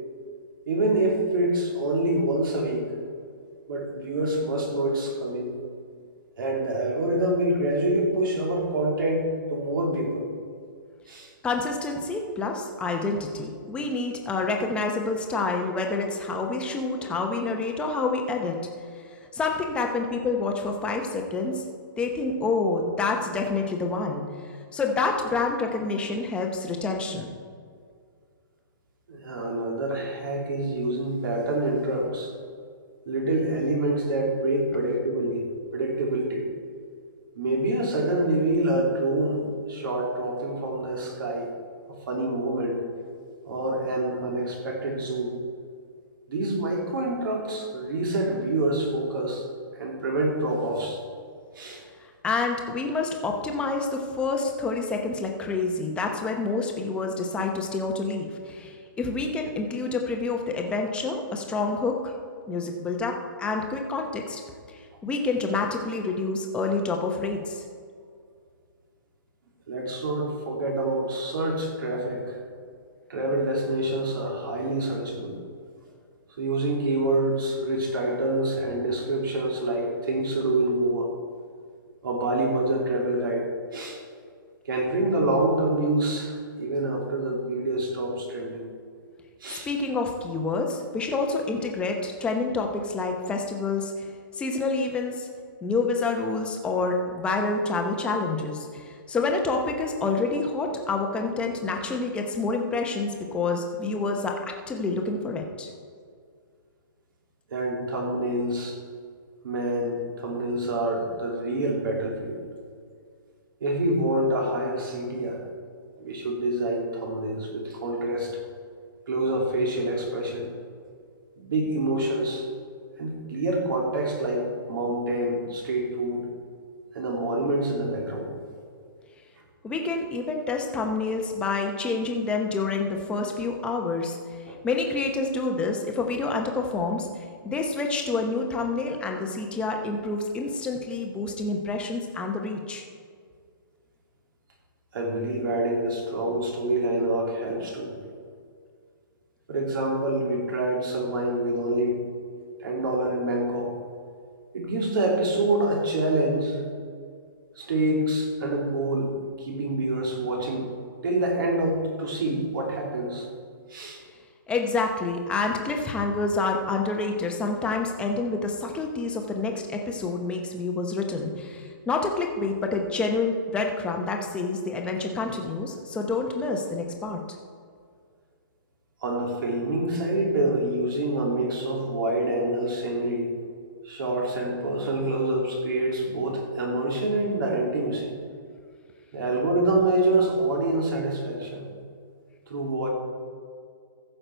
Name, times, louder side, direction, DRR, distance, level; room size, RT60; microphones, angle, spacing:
voice 1, 0.7-2.9 3.7-5.6 6.4-10.3 11.1-11.3 17.0-17.1 29.1-32.3 33.1-35.5 35.7-36.5 37.3-39.4 39.7-41.5 42.1-42.8 43.4-45.4 46.3-49.5 49.7-51.0 51.5-51.8 69.7-72.4 73.1-75.4 76.4-81.1 82.0-83.4 83.7-84.0 84.6-88.7 89.4-89.7 107.5-108.8 109.4-112.4 113.6-115.4 116.0-118.4 119.1-120.5 121.4-122.4 123.0-126.3 126.9-128.3 134.5-134.6 144.9-147.9 149.5-152.0 152.6-153.7 154.5-156.6 157.6-160.7 161.0-163.3 163.7-164.0 179.0-183.3 183.8-188.1 189.1-191.7 192.5-192.9, right 1 dB, 70° right, 0 dB, 2.8 m, -26 dB
voice 2, 11.4-18.6 19.0-19.1 19.3-21.6 22.0-24.2 24.7-27.3 52.0-62.1 62.5-64.4 64.7-67.6 89.5-94.1 94.3-95.3 95.6-104.3 104.7-105.7 129.6-134.2 134.5-137.1 137.4-142.9 164.5-177.2, left 3 dB, 10° left, 2 dB, 0.9 m, -28 dB
15.0 x 6.6 x 4.5 m, 2.1 s
hypercardioid pair, 155°, 12 cm